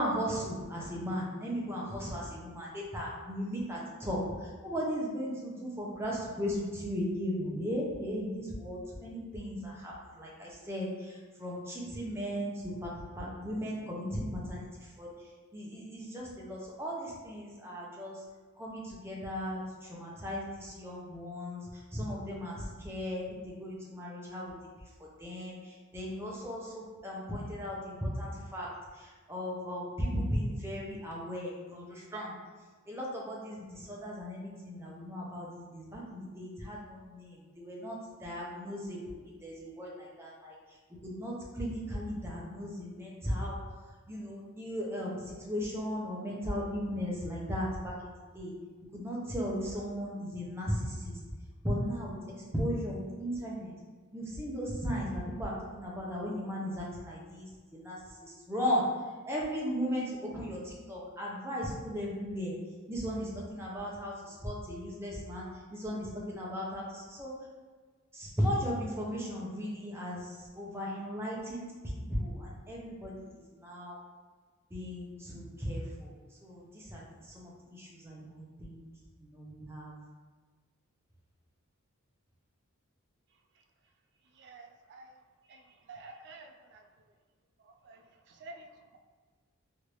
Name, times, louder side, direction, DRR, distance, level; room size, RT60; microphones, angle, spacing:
voice 1, 0.0-14.7 15.0-15.1 15.5-18.2 18.6-24.6 25.2-28.7 28.9-32.4 32.9-40.5 41.0-43.6 44.1-48.5 48.9-51.2 51.6-52.2 52.5-53.7 54.1-58.8 59.3-62.5 62.9-67.3 68.1-71.7 72.1-74.0 74.7-76.1 76.4-78.8 79.2-79.9, equal, 10° right, -4 dB, 0.6 m, -36 dB
voice 2, 84.3-87.0 87.6-89.0, right 3 dB, 50° right, 4 dB, 0.3 m, -52 dB
3.2 x 2.6 x 3.0 m, 1.4 s
head